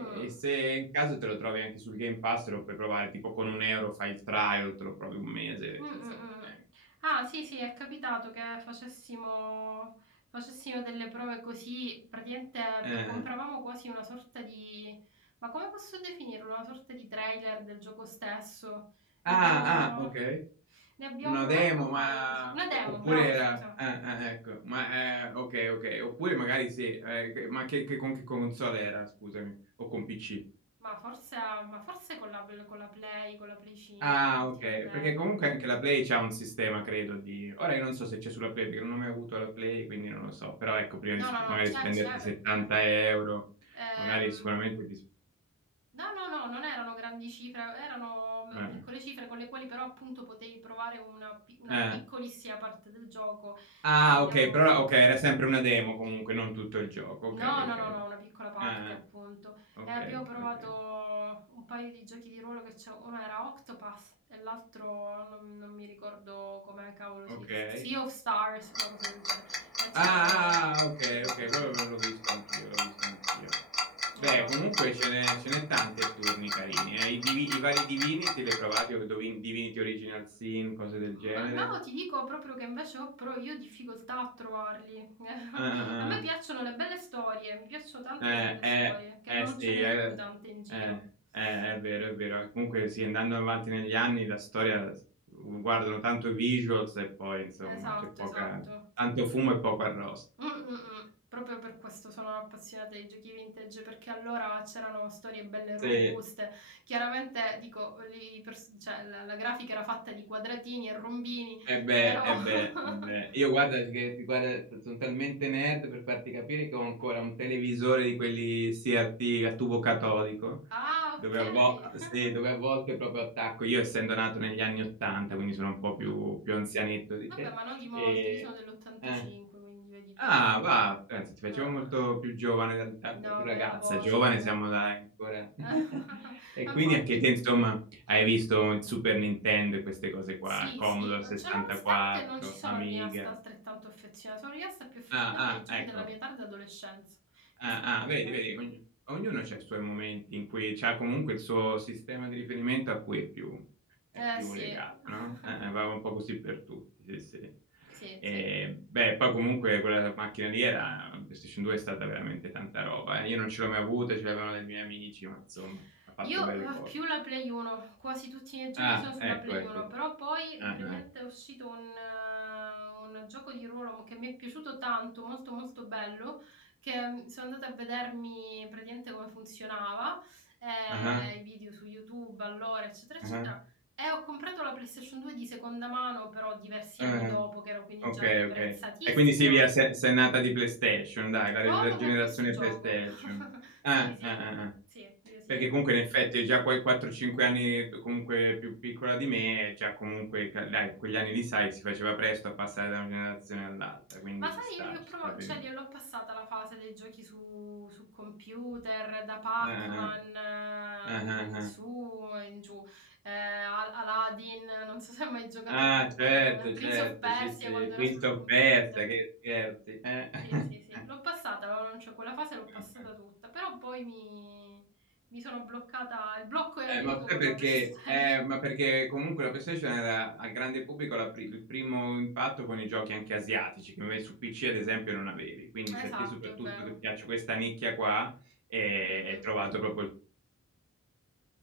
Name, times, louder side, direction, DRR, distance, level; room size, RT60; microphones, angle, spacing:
voice 1, 0.0-5.8 12.8-13.2 19.2-20.4 21.2-22.6 23.0-29.5 29.8-30.4 34.0-41.2 41.5-42.0 42.4-43.4 44.0-45.0 48.5-48.8 51.7-52.0 53.8-57.6 58.6-59.0 59.8-60.1 67.3-67.9 69.9-73.5 74.2-81.7 85.5-86.2 88.2-88.9 89.3-90.2 90.7-91.0 91.3-94.9 95.4-97.9 98.2-98.6 99.0-100.2 105.8-106.1 111.7-120.6 121.2-127.5 127.9-128.4 129.0-129.3 130.2-136.0 136.3-143.3 145.1-146.0 147.6-148.8 149.1-153.6 154.4-156.8 157.1-157.2 157.9-165.8 166.2-166.6 168.8-169.6 170.6-171.0 180.9-181.2 183.2-183.5 187.0-187.4 188.0-188.7 189.0-193.4 193.8-194.7 195.5-204.5 204.8-204.9 205.4-205.6 209.6-210.1 211.1-211.7 215.7-217.1 217.4-220.7 220.9-221.0 226.9-235.9 236.6-238.3 238.7-240.2, right 3 dB, 90° right, 1 dB, 0.7 m, -31 dB
voice 2, 5.8-18.8 19.3-20.1 20.7-23.3 23.6-23.7 30.8-35.1 41.2-42.7 43.7-44.5 45.9-51.8 52.1-54.9 57.3-67.5 67.8-70.6 71.0-71.7 74.1-74.5 81.1-91.0 97.6-98.8 100.4-101.0 101.3-113.2 120.7-122.3 126.0-126.1 127.3-130.3 131.5-131.9 133.1-134.5 135.6-137.2 140.5-147.0 147.3-147.5 148.2-148.3 154.1-155.7 157.9-158.5 165.5-183.6 184.0-189.1 189.4-189.6 191.6-194.4 194.9-195.7 204.4-218.8 220.4-224.8 225.3-228.3 235.9-236.9 238.9-239.4, right 2 dB, 55° right, 0 dB, 1.2 m, -39 dB
Tick-tock, 68.7-78.8, equal, ahead, 0.5 m, -32 dB
4.8 x 2.9 x 2.3 m, 0.35 s
head